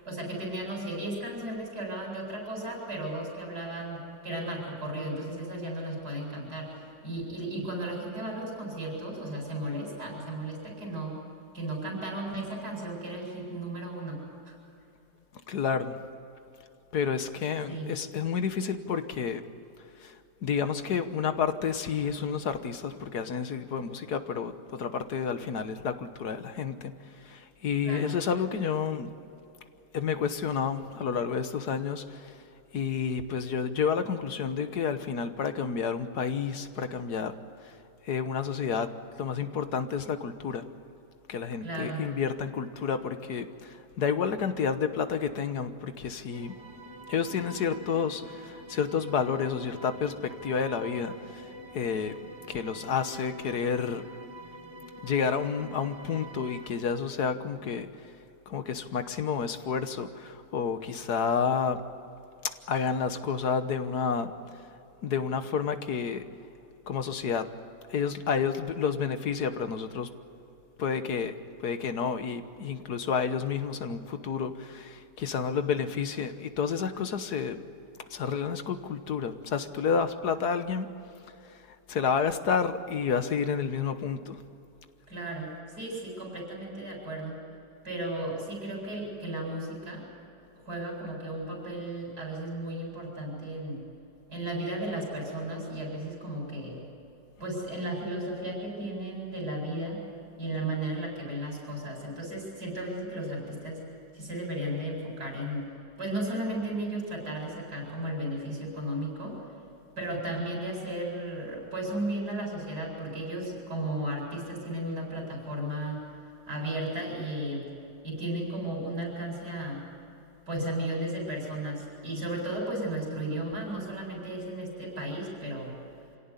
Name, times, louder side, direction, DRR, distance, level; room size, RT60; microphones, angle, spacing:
voice 1, 0.0-6.7 7.0-11.2 11.5-14.2 14.4-14.5 17.7-17.9 27.8-28.1 41.6-42.0 85.1-87.4 87.8-90.0 90.6-93.8 94.3-96.8 97.4-100.0 100.4-103.8 104.1-105.7 106.0-109.4 110.0-116.0 116.5-117.7 118.0-119.8 120.5-125.7, right 1 dB, 75° right, -1 dB, 8.5 m, -34 dB
voice 2, 15.5-15.9 16.9-19.4 20.0-20.1 20.4-29.1 29.9-32.4 32.7-37.3 37.6-37.7 38.0-38.9 39.2-40.7 41.3-46.5 47.1-51.5 51.7-52.2 52.5-54.0 55.0-58.1 58.5-61.8 62.4-64.3 65.0-66.2 66.9-67.5 67.9-70.1 70.8-71.3 71.6-77.6 78.1-80.9 81.5-81.6 81.9-84.4, left 6 dB, 70° left, 9 dB, 1.7 m, -30 dB
sound 1, 46.3-56.7, right 1 dB, 15° right, 1.9 m, -46 dB
27.0 x 17.5 x 9.8 m, 2.8 s
omnidirectional pair, 1.8 m